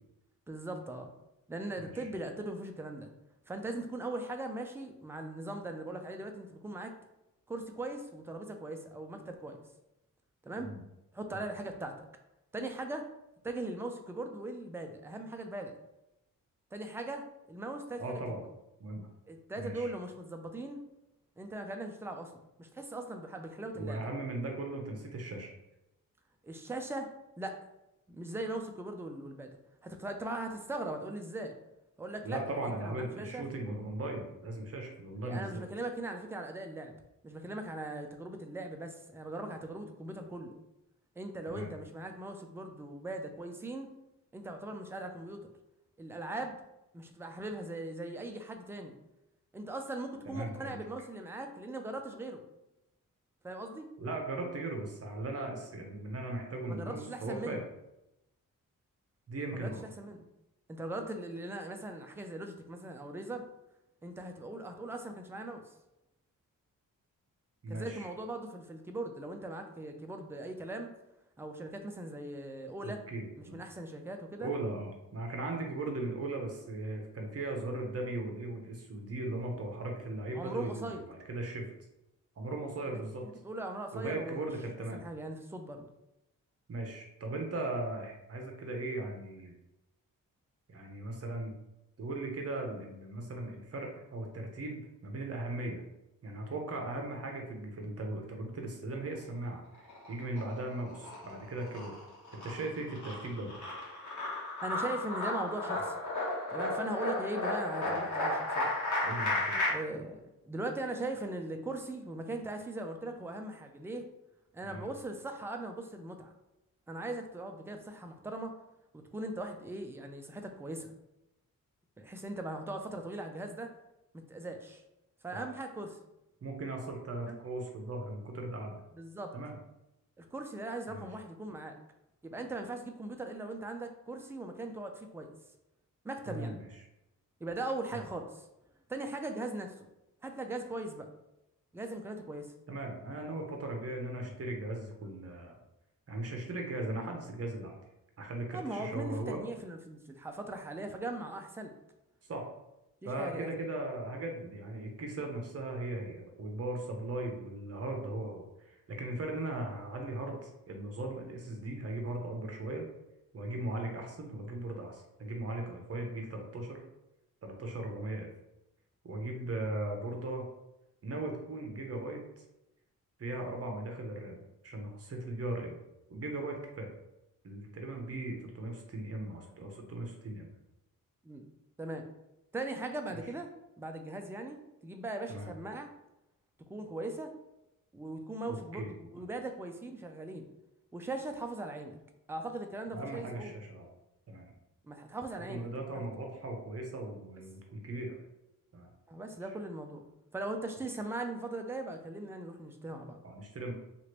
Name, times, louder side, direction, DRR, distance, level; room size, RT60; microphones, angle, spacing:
voice 1, 0.5-1.1 1.5-3.1 3.5-6.9 7.5-9.6 10.4-10.7 11.1-12.1 12.5-13.0 13.4-15.7 16.7-18.4 19.3-20.8 21.4-22.3 22.6-24.1 26.4-27.1 27.4-27.6 28.1-29.6 29.8-31.6 32.0-33.5 35.2-37.0 37.2-40.6 41.2-43.9 44.3-45.5 46.0-46.6 46.9-48.9 49.5-52.4 53.4-53.9 56.7-57.6 59.5-59.7 60.0-60.2 60.7-63.4 64.0-65.6 67.7-70.9 71.4-73.0 73.4-74.5 80.3-81.0 82.9-83.0 83.4-84.5 84.9-85.9 104.6-106.0 106.5-108.7 109.7-114.1 114.5-116.3 116.9-118.5 118.9-120.9 122.0-123.7 124.1-124.8 125.2-126.0 127.3-127.4 129.0-129.3 130.2-131.7 132.2-135.3 136.0-136.6 137.4-138.4 138.9-139.9 140.2-141.1 141.7-142.5 148.5-151.7 153.0-153.6 181.2-181.4 181.8-182.0 182.5-183.5 183.8-185.9 186.7-187.3 187.9-190.5 190.9-192.0 192.3-193.5 194.9-195.7 199.1-200.1 200.3-203.2, right 2 dB, 10° right, 4 dB, 0.3 m, -40 dB
voice 2, 1.8-2.1 10.6-10.8 11.3-11.4 18.0-18.4 18.8-19.1 19.6-19.9 23.7-25.5 32.2-35.7 41.5-41.7 50.3-50.8 54.0-57.6 59.3-59.8 67.6-68.1 72.8-73.6 74.4-81.7 82.4-83.3 83.9-85.1 86.7-89.5 90.7-91.5 92.0-95.8 96.2-102.0 102.3-103.6 107.8-108.0 109.0-109.6 114.7-114.9 125.3-125.4 126.4-128.8 129.3-129.6 130.9-131.0 136.3-136.7 137.9-138.0 142.7-145.5 146.1-147.8 148.2-149.4 152.2-152.5 153.1-162.9 163.3-166.8 167.4-168.3 169.0-170.5 171.0-172.2 173.2-175.8 176.1-176.9 177.4-180.5 183.1-183.2 185.3-185.5 188.5-189.2 192.9-193.9 194.3-194.5 195.5-198.2 198.7-198.9 203.2-203.7, right 2 dB, 45° right, 2 dB, 0.8 m, -38 dB
sound 1, 99.7-100.6 100.9-109.7, left 2 dB, 60° left, 1.1 m, -34 dB
3.0 x 2.5 x 3.0 m, 0.89 s
cardioid pair, 90°, 34 cm